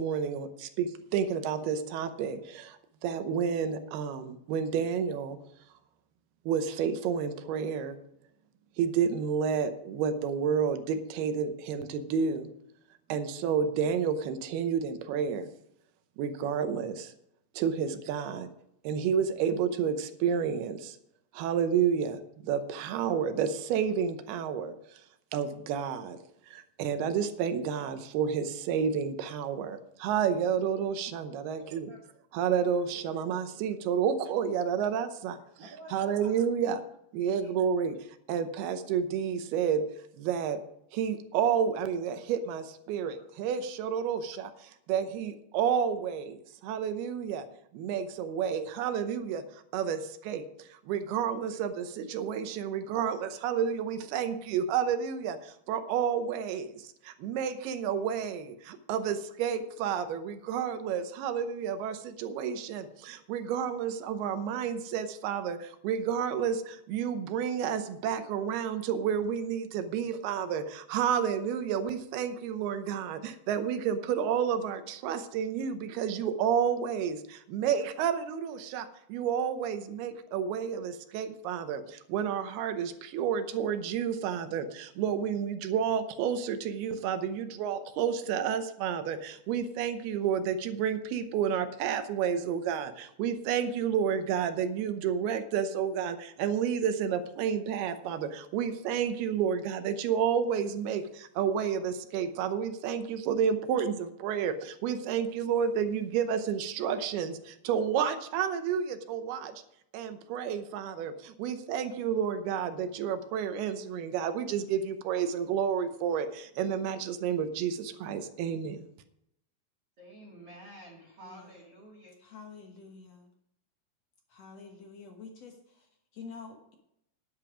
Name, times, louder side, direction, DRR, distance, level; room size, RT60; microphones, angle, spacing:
voice 1, 0.0-5.4 6.5-8.0 8.8-12.5 13.1-15.5 16.2-17.1 17.6-18.5 18.8-21.0 21.3-25.0 25.3-26.2 26.5-31.9 32.3-35.4 35.9-36.8 37.1-38.0 38.3-39.8 40.2-40.6 40.9-47.4 47.7-109.5 109.9-118.8, right 7 dB, 75° right, 10 dB, 2.7 m, -30 dB
voice 2, 31.6-32.0 32.9-33.1 33.5-33.6 34.1-34.2 35.6-36.3 37.1-37.5 120.0-122.1, right 1 dB, 45° right, -2 dB, 2.4 m, -50 dB
voice 3, 121.2-121.6 122.2-123.3 124.3-126.8, left 5 dB, 65° left, 3 dB, 1.7 m, -48 dB
10.5 x 10.5 x 4.9 m, 0.77 s
omnidirectional pair, 4.8 m